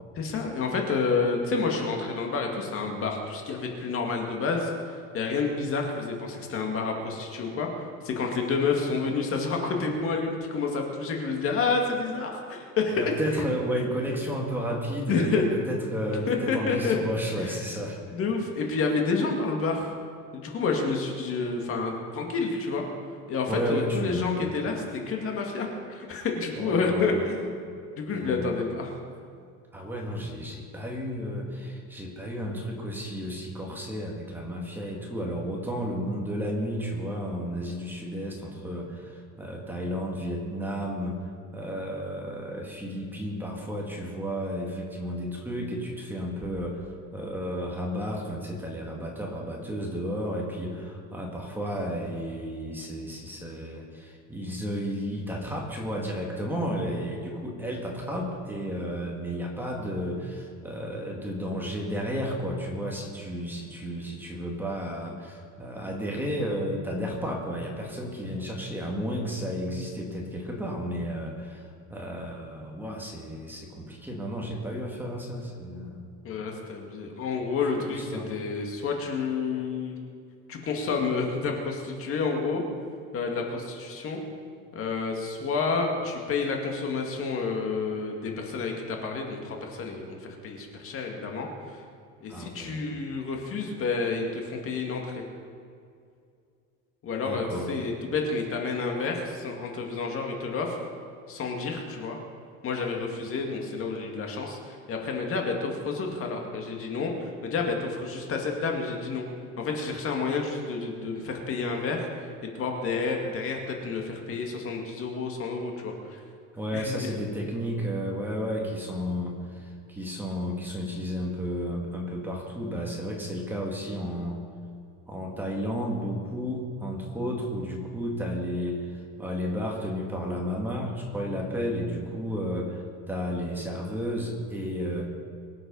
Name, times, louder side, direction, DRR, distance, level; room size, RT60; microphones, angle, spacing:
voice 1, 0.1-13.0 13.3-13.4 15.1-15.5 16.3-17.0 17.3-17.5 18.1-19.9 20.3-22.9 23.3-27.4 28.0-29.0 76.2-80.0 80.5-82.6 83.1-84.2 84.7-91.8 92.2-95.2 97.0-100.8 101.3-102.2 102.6-109.3 109.6-116.2 116.7-117.1, left 4 dB, 40° left, 2 dB, 2.1 m, -29 dB
voice 2, 13.0-18.0 23.5-24.3 26.6-27.3 27.7-27.8 28.1-28.6 29.7-41.2 41.5-76.0 77.8-78.3 92.3-92.9 97.2-97.7 116.5-124.4 125.1-135.0, equal, 5° right, -1 dB, 2.2 m, -32 dB
23.5 x 8.0 x 5.4 m, 2.4 s
cardioid pair, 155°, 33 cm